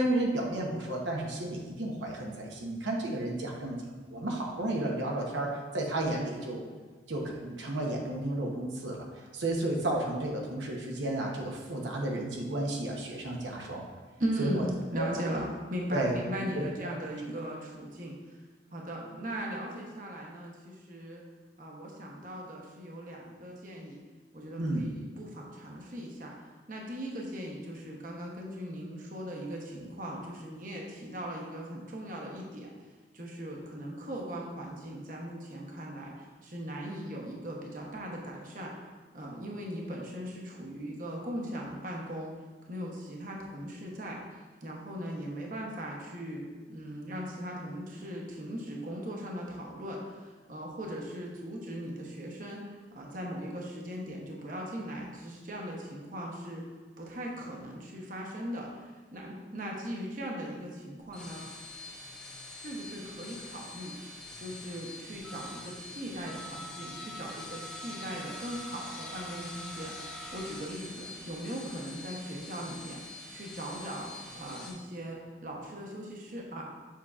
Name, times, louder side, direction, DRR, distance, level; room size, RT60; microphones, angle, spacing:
voice 1, 0.0-3.8 4.1-5.5 5.7-6.6 7.1-9.0 9.3-13.8 14.4-14.6 15.0-15.1 15.9-16.1 16.5-16.6 24.6-24.9, right 1 dB, 80° right, 0 dB, 0.9 m, -32 dB
voice 2, 14.2-18.4 18.7-21.2 21.6-24.0 24.3-26.3 26.7-32.7 33.1-38.7 39.1-42.3 42.6-44.2 44.6-56.7 57.0-61.5 62.5-76.6, equal, 45° right, -1 dB, 0.9 m, -39 dB
sound 1, 61.0-74.7, left 2 dB, 5° left, 0.8 m, -44 dB
7.3 x 5.3 x 2.4 m, 1.4 s
head